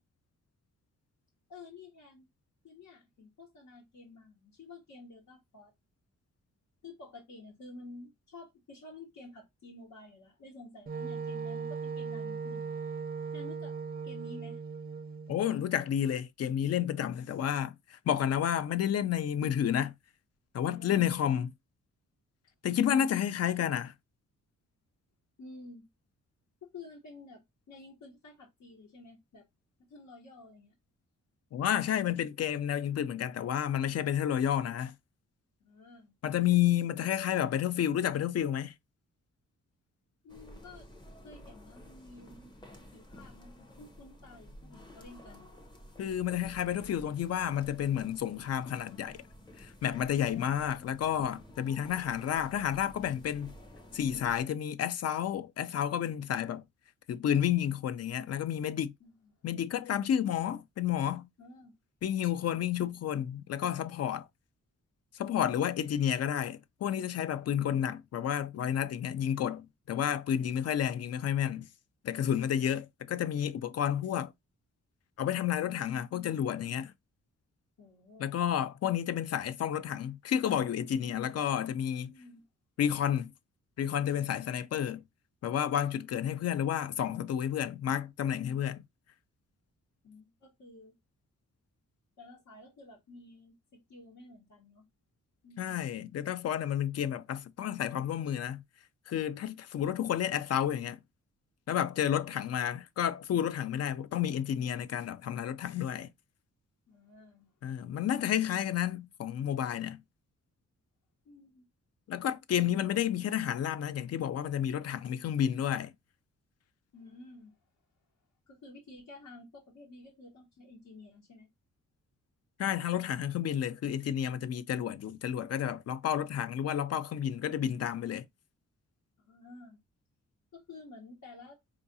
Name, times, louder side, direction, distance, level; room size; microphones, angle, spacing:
voice 1, 1.5-2.3 2.6-5.7 6.8-12.9 13.3-13.8 14.0-14.6 20.7-21.1 25.4-25.8 26.6-29.4 29.9-30.7 35.6-36.1 40.2-40.9 41.2-42.4 42.9-45.5 50.1-50.4 59.0-59.3 61.4-61.7 77.8-78.3 82.0-82.4 90.0-90.9 92.2-94.8 95.4-95.8 106.9-107.5 111.2-111.7 116.9-117.5 118.5-121.5 129.2-129.8 130.5-131.6, left 2 dB, 75° left, 1.2 m, -51 dB
Wind instrument woodwind instrument, 10.9-15.5, right 5 dB, 30° right, 0.4 m, -38 dB
voice 2, 15.3-19.9 20.5-21.5 22.6-23.9 31.5-34.9 36.2-38.7 46.0-49.2 49.6-53.5 53.9-56.6 57.1-58.9 59.4-61.3 62.0-64.3 65.1-71.7 72.0-74.3 75.2-76.9 78.2-82.1 82.8-83.3 83.8-85.0 85.4-88.8 95.6-98.6 99.1-101.0 101.7-106.1 107.6-110.0 112.1-115.9 122.6-128.3, left 10 dB, 55° left, 0.4 m, -31 dB
sound 1, 40.3-54.4, equal, 15° left, 0.7 m, -52 dB
4.7 x 2.4 x 2.6 m
wide cardioid pair, 145°, 31 cm